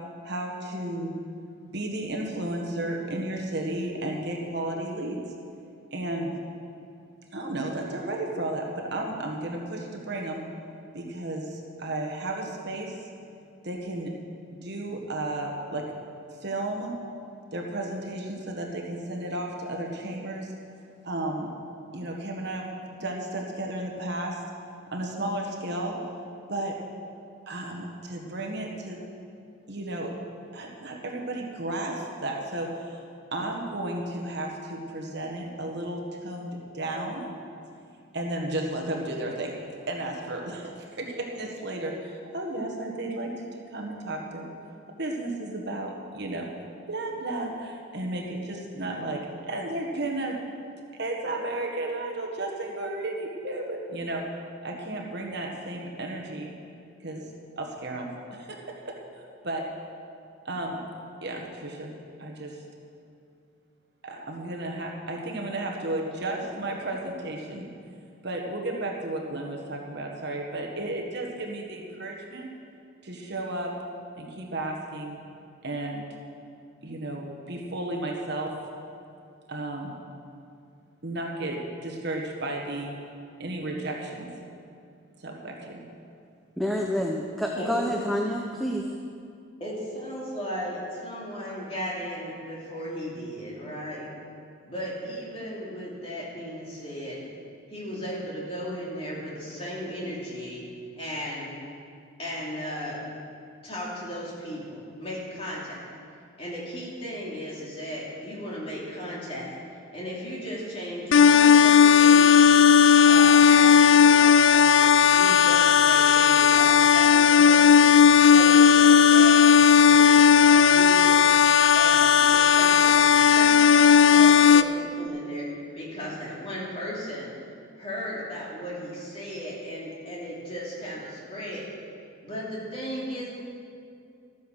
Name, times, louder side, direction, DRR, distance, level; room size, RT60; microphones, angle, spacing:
voice 1, 0.2-1.1 1.7-5.2 5.9-6.3 7.3-10.4 10.9-12.9 13.6-14.1 14.5-15.9 16.4-16.9 17.5-20.5 21.0-21.5 21.9-22.7 23.0-24.4 24.9-26.0 26.5-26.8 27.5-29.0 29.7-30.1 30.5-33.0 33.3-37.3 38.1-39.6 39.9-44.5 45.0-46.5 46.9-50.4 51.0-54.2 54.6-56.5 57.0-57.2 57.6-59.7 60.4-60.8 61.2-61.9 62.2-62.6 64.0-67.7 68.2-72.5 73.0-73.7 74.2-75.2 75.6-76.1 76.8-78.5 79.5-79.9 81.0-82.9 83.4-84.3 85.2-85.8, right 1 dB, 55° right, 0 dB, 1.5 m, -33 dB
voice 2, 86.6-88.8, equal, ahead, 0 dB, 0.6 m, -28 dB
voice 3, 89.6-94.1 94.6-97.2 97.7-101.5 102.2-103.0 103.6-105.9 106.4-109.6 109.9-112.5 113.0-118.0 118.3-121.2 121.7-125.5 125.7-127.3 127.8-131.7 132.2-133.3, equal, 25° left, -5 dB, 2.8 m, -35 dB
sound 1, 111.1-124.6, left 7 dB, 70° left, 0.4 m, -16 dB
13.0 x 9.4 x 6.4 m, 2.5 s
head